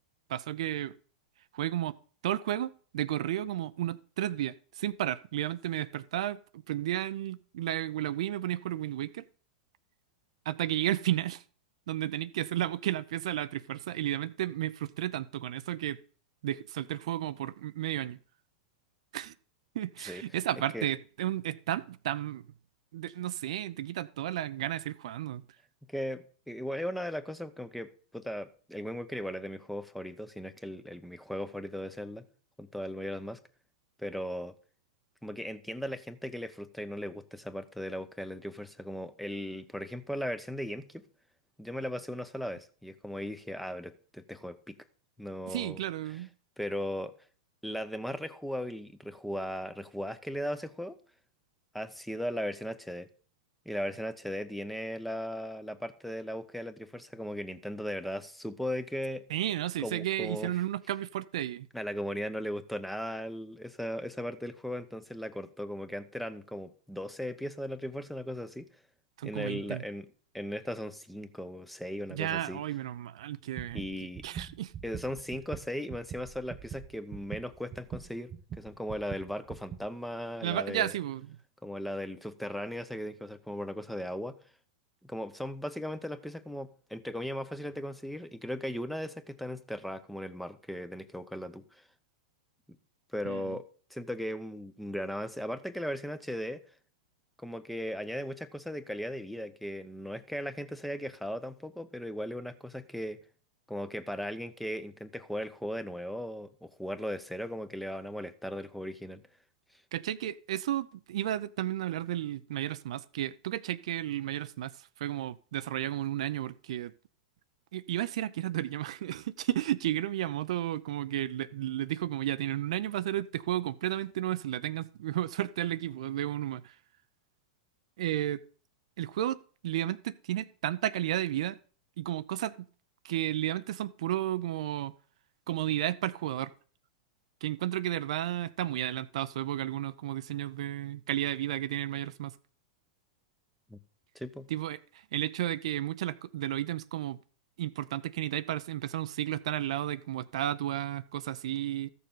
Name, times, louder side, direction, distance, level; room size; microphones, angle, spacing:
voice 1, 0.3-0.9 1.5-1.9 2.2-9.3 10.5-11.4 11.9-16.0 16.4-18.2 19.1-19.3 19.7-22.4 22.9-25.4 45.5-46.3 59.3-61.7 69.2-69.8 72.1-73.8 74.2-74.7 80.4-81.3 93.3-93.6 109.9-116.9 117.7-126.7 128.0-128.4 129.0-129.4 129.6-131.6 132.0-132.6 133.0-134.9 135.5-136.5 137.4-142.3 144.5-144.8 145.1-147.2 147.6-151.9, right 12 dB, 65° right, 0.5 m, -33 dB
voice 2, 25.9-32.3 32.6-33.4 34.0-34.5 35.2-41.1 41.6-44.8 45.2-45.8 46.1-46.2 46.6-47.1 47.6-51.0 51.7-53.1 53.7-59.2 59.8-60.5 61.7-68.7 69.2-70.1 70.3-72.6 73.7-74.3 74.8-78.3 78.6-80.9 81.6-84.4 85.0-91.8 93.1-96.6 97.4-103.2 103.7-109.2 143.7-143.8 144.1-144.5, equal, ahead, 0.8 m, -37 dB
sound 1, 73.6-79.9, right 8 dB, 30° right, 0.7 m, -43 dB
13.5 x 6.7 x 3.8 m
hypercardioid pair, 105°, 4 cm